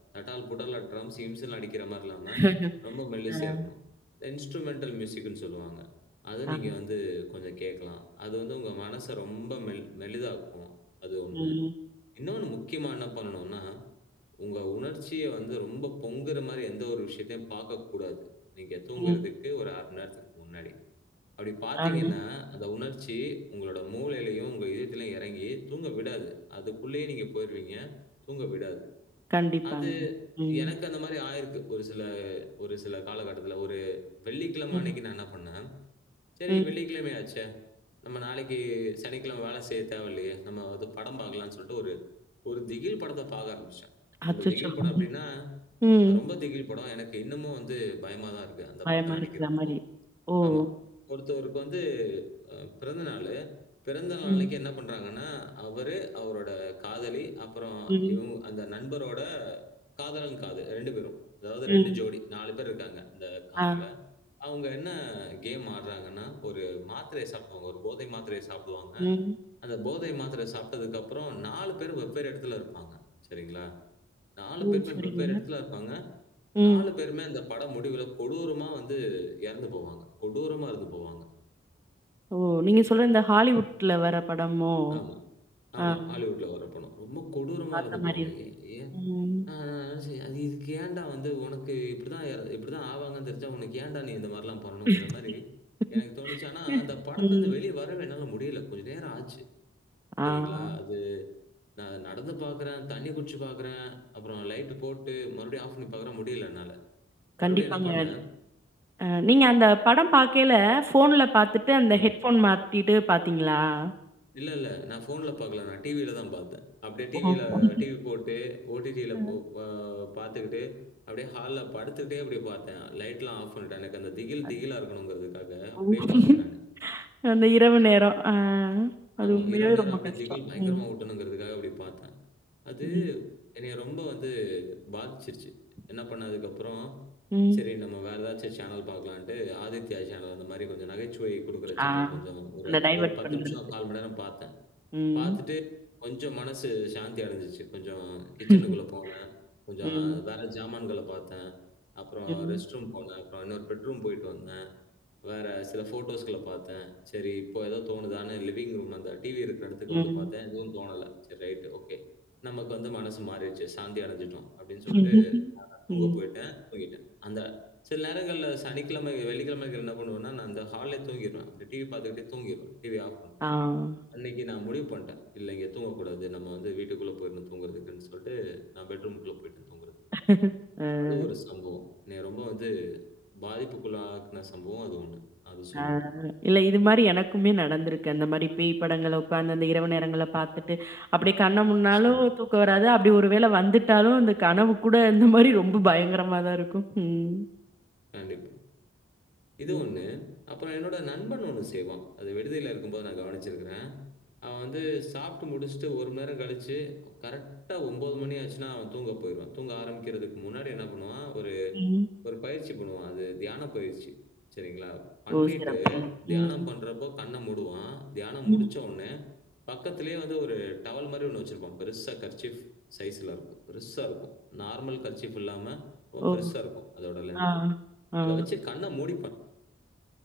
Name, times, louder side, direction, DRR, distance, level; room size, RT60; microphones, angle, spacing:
voice 1, 0.1-2.4 2.8-3.8 4.2-5.9 6.2-10.7 11.0-11.5 12.2-13.8 14.4-18.2 18.5-20.7 21.4-28.0 28.3-28.9 29.6-30.2 30.5-35.8 36.4-37.6 38.0-42.0 42.4-43.9 44.3-45.5 46.1-49.8 50.4-50.7 51.1-53.5 53.8-59.6 60.0-61.1 61.4-64.0 64.4-69.1 69.6-73.0 73.3-73.7 74.4-76.0 76.6-81.2 84.9-85.2 85.7-89.0 89.5-95.5 95.9-99.5 100.2-101.3 101.8-106.8 107.4-108.2 111.9-112.1 114.3-120.8 121.1-126.6 129.2-132.2 132.6-133.2 133.5-135.5 135.9-137.0 137.6-144.5 145.1-145.6 146.0-149.3 149.7-151.6 152.0-154.7 155.2-162.0 162.4-166.9 167.2-167.6 167.9-173.3 174.1-179.9 181.0-183.0 183.3-185.2 185.5-186.0 192.1-192.2 198.1-198.6 199.6-204.0 204.4-211.8 212.2-214.2 214.6-219.3 219.7-222.6 222.9-225.9 226.1-227.6 228.2-229.3, left 2 dB, 50° left, 12 dB, 3.1 m, -36 dB
voice 2, 2.3-2.7 3.3-3.7 6.5-6.7 11.3-11.7 19.0-19.2 21.8-22.1 29.3-30.0 30.4-30.7 34.7-34.9 36.5-36.7 44.2-45.1 45.8-46.2 48.8-49.8 50.3-50.7 54.2-54.5 57.9-58.2 61.7-62.0 63.6-63.8 69.0-69.4 74.6-74.8 75.1-75.4 76.5-76.8 82.3-85.0 85.8-86.1 87.7-88.3 88.9-89.5 94.9-95.1 95.9-96.4 96.7-96.8 97.2-97.6 100.2-100.8 107.4-108.1 109.0-113.9 117.2-117.7 119.2-119.3 125.8-126.4 126.8-128.9 129.2-130.0 130.6-130.8 132.9-133.1 137.3-137.6 141.8-142.2 142.7-143.5 144.9-145.4 148.5-148.6 149.8-150.2 152.3-152.6 159.9-160.3 164.9-165.4 165.9-166.1 173.4-174.0 180.1-181.3 185.7-197.4 199.7-199.8 211.7-212.1 215.3-216.7 218.5-218.7 226.2-226.5 227.3-227.7 228.1-228.5, right 1 dB, 15° right, 8 dB, 1.0 m, -23 dB
28.5 x 16.0 x 8.3 m, 0.81 s
head